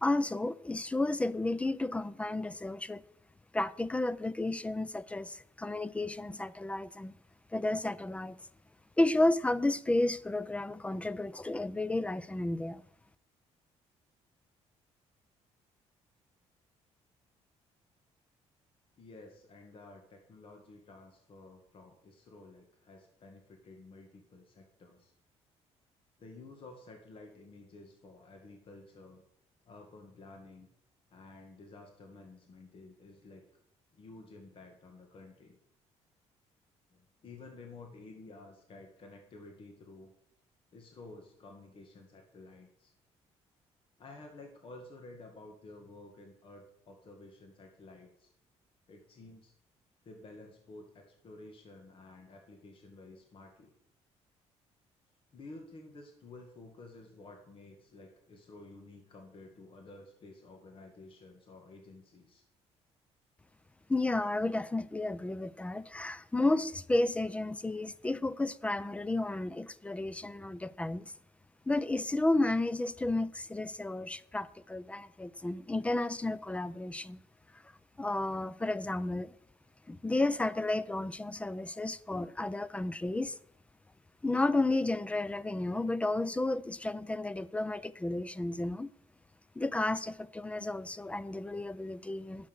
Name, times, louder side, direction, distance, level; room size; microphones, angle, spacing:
voice 1, 0.0-3.0 3.5-7.1 7.5-8.4 9.0-12.8 63.9-71.0 71.7-77.2 78.0-79.3 79.9-83.3 84.2-88.9 89.6-92.5, left 2 dB, 10° left, 0.5 m, -32 dB
voice 2, 19.0-25.1 26.2-29.2 29.6-30.7 31.1-33.4 33.9-35.6 36.9-40.1 40.7-42.9 44.0-48.3 48.9-49.5 50.0-53.7 55.3-62.4, left 2 dB, 45° left, 1.9 m, -52 dB
11.5 x 7.4 x 6.2 m
cardioid pair, 110°, 12 cm